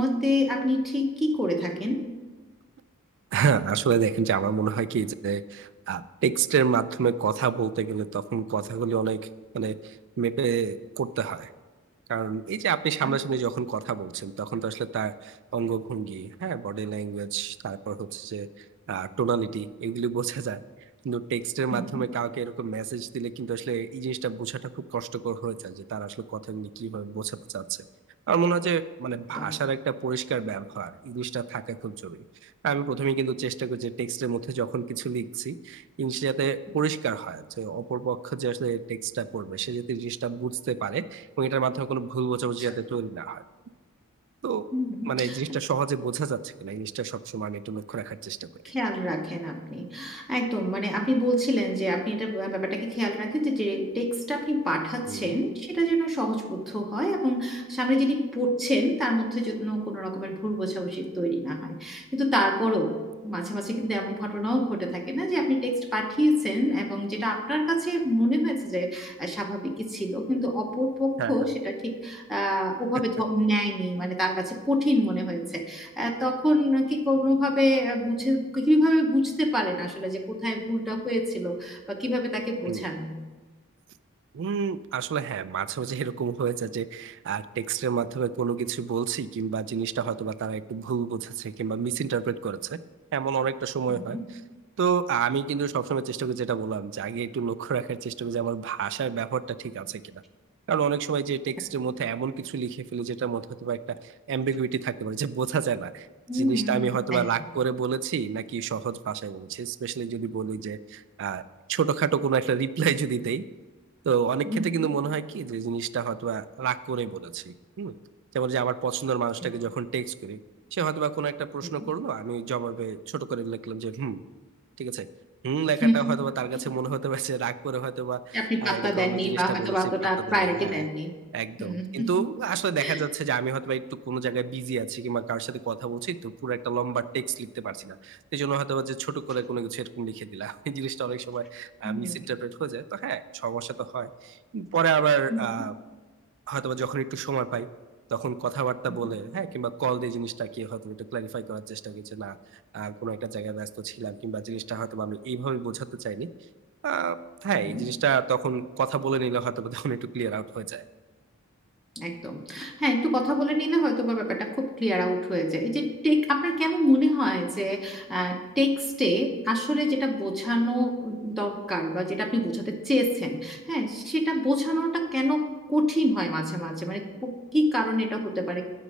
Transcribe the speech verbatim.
মতে আপনি ঠিক কি করে থাকেন? হ্যাঁ, আসলে দেখেন যে আমার মনে হয় কি যে আ টেক্সটের মাধ্যমে কথা বলতে গেলে তখন কথাগুলি অনেক মানে মেপে করতে হয়। কারণ এই যে আপনি আচ্ছা। সামনাসামনি যখন কথা বলছেন তখন তো আসলে তার অঙ্গভঙ্গি, হ্যাঁ? বডি ল্যাঙ্গুয়েজ তারপর হচ্ছে যে আ টোনালিটি এগুলি বোঝা যায়। কিন্তু টেক্সটের হুম, হুম। মাধ্যমে কাউকে এরকম মেসেজ দিলে কিন্তু আসলে এই জিনিসটা বোঝাটা খুব কষ্টকর হয়ে যায় যে তারা আসলে কথাগুলি কিভাবে বোঝাতে চাচ্ছে। আমার মনে হয় যে মানে ভাষার একটা পরিষ্কার ব্যবহার এই জিনিসটা থাকা খুব জরুরি। আমি প্রথম এই কিন্তু চেষ্টা করি যে টেক্সটের মধ্যে যখন কিছু লিখছি, জিনিসটা যাতে পরিষ্কার হয়। যে অপর পক্ষ যে আসলে টেক্সটটা পড়বে সে যাতে জিনিসটা বুঝতে পারে এবং এটার মাধ্যমে কোনো ভুল বোঝাবুঝি যাতে তৈরি না হয়। তো হুম, হুম। মানে এই জিনিসটা সহজে বোঝা যাচ্ছে কিনা এই জিনিসটা সবসময় আমি একটু লক্ষ্য রাখার চেষ্টা করি। খেয়াল রাখেন আপনি। একদম মানে আপনি বলছিলেন যে আপনি এটা ব্যাপারটাকে ব্যাপারটাকে খেয়াল রাখেন যে, যে টেক্সটটা আপনি হুম। পাঠাচ্ছেন সেটা যেন সহজবোধ্য হয় এবং সামনে যিনি পড়ছেন তার মধ্যে যেন কোনো রকমের ভুল বোঝাবুঝি তৈরি না হয়। কিন্তু তারপরও মাঝে, মাঝে কিন্তু এমন ঘটনাও ঘটে থাকে না যে আপনি টেক্সট পাঠিয়েছেন এবং যেটা আপনার কাছে মনে হয়েছে যে আ স্বাভাবিকই ছিল। কিন্তু অপর পক্ষ হ্যাঁ, হ্যাঁ। সেটা ঠিক আ ওভাবে ধ নেয়নি। মানে তার কাছে কঠিন মনে হয়েছে। অ্যা তখন কি কোনোভাবে আ বুঝে কিভাবে বুঝতে পারেন আসলে যে কোথায় ভুলটা হয়েছিল বা কিভাবে তাকে হুম। বোঝান? উম আসলে হ্যাঁ, মাঝে, মাঝে এরকম হয়ে যায় যে আ টেক্সটের মাধ্যমে কোনো কিছু বলছি কিংবা জিনিসটা হয়তোবা তারা একটু ভুল বুঝেছে কিংবা মিস ইন্টারপ্রেট করেছে। এমন অনেকটা সময় হুম, হয়। হুম। তো আমি কিন্তু সবসময় চেষ্টা করি যেটা বললাম যে আগে একটু লক্ষ্য রাখার চেষ্টা করি যে আমার ভাষার ব্যবহারটা ঠিক আছে কিনা। কারণ অনেক সময় যে টেক্সটের মধ্যে এমন কিছু লিখে ফেলি যেটার মধ্যে হয়তোবা একটা ambiguity থাকতে পারে যে বোঝা যায় না। হুম, জিনিসটা হুম, আমি হয়তোবা রাগ একদম। করে বলেছি নাকি সহজ ভাষায় বলেছি। স্পেশালি যদি বলি যে আ ছোটখাটো কোনো একটা রিপ্লাই যদি দেই তো অনেক হুম, ক্ষেত্রে হুম। কিন্তু মনে হয় কি যে জিনিসটা হয়তোবা রাগ করে বলেছি। হুম? যেমন যে আমার পছন্দের মানুষটাকে যখন টেক্সট করি, সে হয়তোবা কোনো একটা প্রশ্ন হুম, করলো, আমি জবাবে ছোট করে লিখলাম যে, "হুম।" ঠিক আছে? হুম হুম, লেখাটা হুম। হয়তোবা তার কাছে মনে হতে পারে যে রাগ করে হয়তোবা আপনি আ পাত্তা এরকম আমি দেননি বা জিনিসটা হয়তোবা বলেছি, অতটা পাত্তা দেয়নি। প্রায়োরিটি হ্যাঁ, দেননি। একদম। হুম, হুম, কিন্তু হুম। আসলে দেখা যাচ্ছে যে আমি হয়তোবা একটু কোনো জায়গায় বিজি আছি কিংবা কারো সাথে কথা বলছি তো পুরো একটা লম্বা টেক্সট লিখতে পারছি না। এজন্য হয়তোবা যে ছোট করে কোনো কিছু এরকম লিখে দিলাম। এই জিনিসটা অনেক সময় আ মিস হুম, ইন্টারপ্রেট হয়ে যায়। তো হ্যাঁ, সমস্যা তো হয়। পরে আবার হুম, আ হুম, হয়তোবা যখন একটু সময় পাই, তখন কথাবার্তা হুম, বলে, হ্যাঁ? কিংবা কল দিয়ে জিনিসটাকে হয়তো একটু ক্লারিফাই করার চেষ্টা করি যে, না আ কোন একটা জায়গায় ব্যস্ত ছিলাম কিংবা জিনিসটা হয়তোবা আমি এইভাবে বোঝাতে চাইনি। আ হ্যাঁ, এই হুম। জিনিসটা তখন কথা বলে নিলে হয়তোবা তখন একটু ক্লিয়ার আউট হয়ে যায়। একদম। হ্যাঁ, একটু কথা বলে নিলে হয়তোবা ব্যাপারটা খুব ক্লিয়ার আউট হয়ে যায়। এই যে টেক আপনার কেন মনে হয় যে আ টেক্সটে আসলে যেটা বোঝানো দরকার বা যেটা আপনি বোঝাতে চেয়েছেন, হ্যাঁ? সেটা বোঝানোটা কেন কঠিন হয় মাঝে, মাঝে? মানে কো কি কারণে এটা হতে পারে?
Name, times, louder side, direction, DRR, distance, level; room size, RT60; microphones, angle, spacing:
voice 1, 0.0-2.0 13.0-13.1 21.7-22.0 29.3-29.5 44.7-45.4 48.6-63.0 63.2-83.1 93.9-94.2 106.3-107.3 114.5-114.6 121.6-121.9 125.8-125.9 126.5-126.7 128.3-131.1 131.6-132.1 132.8-133.0 141.8-142.2 145.3-145.5 148.9-149.0 157.7-157.8 162.0-175.4 175.7-178.6, equal, ahead, 0 dB, 0.8 m, -26 dB
voice 2, 3.3-9.2 9.5-11.5 12.1-18.5 18.9-20.6 21.0-27.6 28.3-43.4 44.4-44.6 45.0-48.5 55.1-55.4 71.2-71.3 82.6-82.8 84.3-92.8 93.1-94.2 94.8-100.2 100.7-104.0 104.3-106.1 106.3-111.4 111.7-113.4 114.0-117.9 118.3-120.4 120.7-124.2 124.8-125.1 125.4-129.9 130.2-130.8 131.3-145.7 146.5-147.7 148.1-152.3 152.7-156.3 156.8-160.8, right 7 dB, 55° right, 15 dB, 0.3 m, -29 dB
8.2 x 5.1 x 6.3 m, 1.3 s
head